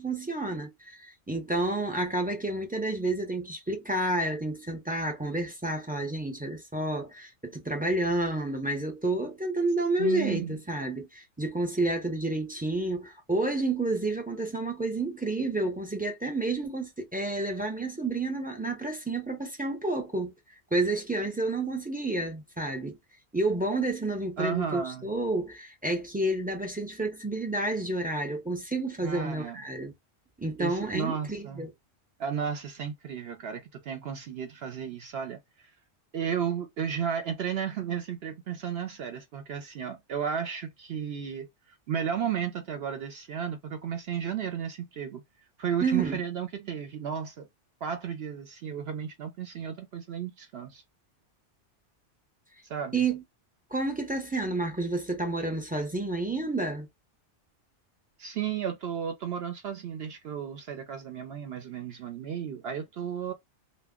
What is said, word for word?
funciona. Então, acaba que muitas das vezes eu tenho que explicar, eu tenho que sentar, conversar, falar, gente, olha só, eu tô trabalhando, mas eu tô tentando dar o meu jeito, Sim. sabe? De conciliar tudo direitinho. Hoje, inclusive, aconteceu uma coisa incrível, eu consegui até mesmo cons- eh, levar minha sobrinha na, na pracinha para passear um pouco, coisas que antes eu não conseguia, sabe? E o bom desse novo emprego que eu Aham. estou é que ele dá bastante flexibilidade de horário, eu consigo fazer o meu Cara, horário. isso, Então, é nossa, incrível. ah, nossa, isso é incrível, cara, que tu tenha conseguido fazer isso. Olha, eu, eu já entrei na- nesse emprego pensando nas férias, porque assim, ó, eu acho que o melhor momento até agora desse ano, porque eu comecei em janeiro nesse emprego, foi o último Uhum. feriadão que teve. Nossa, quatro dias assim, eu realmente não pensei em outra coisa além de descanso, sabe? E como que tá sendo, Marcos? Você tá morando sozinho ainda? Sim, eu tô, tô morando sozinho desde que eu saí da casa da minha mãe, há mais ou menos um ano e meio. Aí eu tô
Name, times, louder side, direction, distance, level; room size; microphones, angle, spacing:
voice 1, 0.0-20.3 20.7-23.0 23.3-29.9 30.4-31.7 45.8-46.2 52.9-53.2 53.7-56.9, right 2 dB, 15° right, 0.4 m, -30 dB
voice 2, 10.0-10.6 24.4-25.1 29.0-29.6 30.6-31.7 32.2-35.4 36.1-41.5 41.9-45.2 45.6-47.5 47.8-50.8 52.7-53.1 58.2-63.3, right 8 dB, 65° right, 0.7 m, -33 dB
2.2 x 2.1 x 3.5 m
omnidirectional pair, 1.2 m